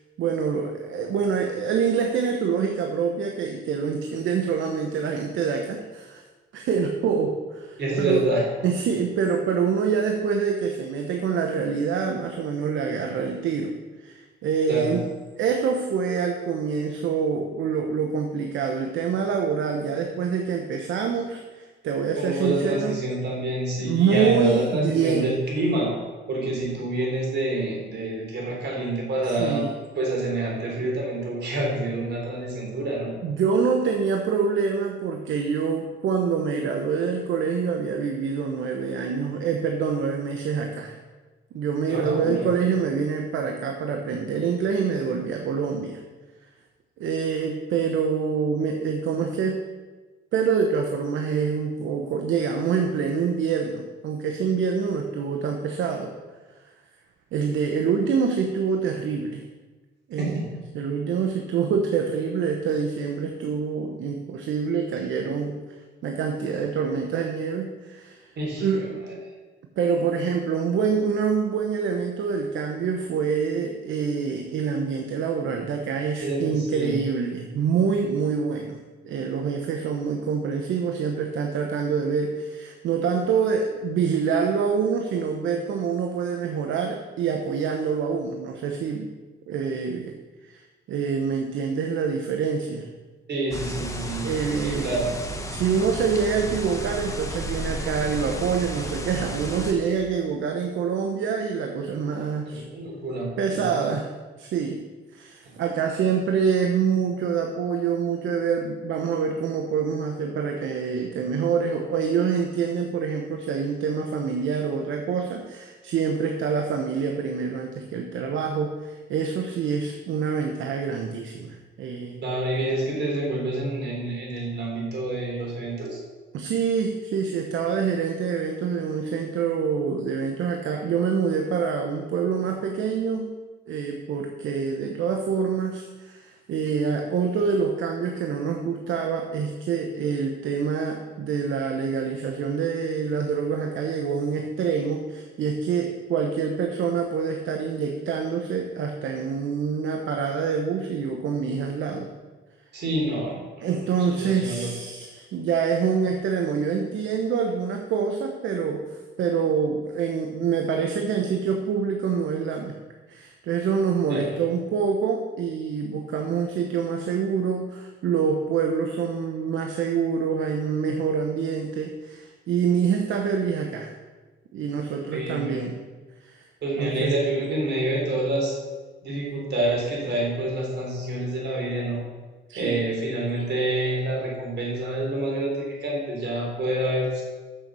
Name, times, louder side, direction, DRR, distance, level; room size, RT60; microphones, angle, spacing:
voice 1, 0.2-6.2 6.5-8.2 8.6-15.0 15.4-23.0 23.8-25.3 29.2-29.7 33.2-40.9 41.5-46.0 47.0-49.6 50.3-56.1 57.3-59.4 60.1-60.5 60.7-65.6 66.0-68.3 68.6-68.9 69.8-78.8 79.0-89.1 89.5-90.1 90.4-90.6 90.9-92.9 94.2-94.9 95.5-102.6 103.4-104.1 104.4-104.8 105.1-122.2 126.3-133.3 133.7-152.1 153.6-162.8 163.1-173.9 174.5-175.8 176.2-176.5 176.8-177.2 182.5-182.8, right 6 dB, 75° right, 3 dB, 1.0 m, -26 dB
voice 2, 7.8-8.4 14.7-15.0 22.2-25.9 26.3-29.6 29.9-33.1 41.9-42.5 60.2-60.5 68.4-69.1 76.2-77.0 93.3-94.2 94.6-95.1 102.5-103.9 122.2-126.0 152.7-153.7 154.1-154.7 164.1-164.3 175.1-175.7 176.6-178.6 179.0-182.0 182.5-187.2, right 2 dB, 60° right, -2 dB, 3.6 m, -27 dB
sound 1, 93.5-99.7, right 1 dB, 15° left, 1.3 m, -33 dB
6.9 x 6.8 x 7.5 m, 1.3 s
cardioid pair, 90°, 20 cm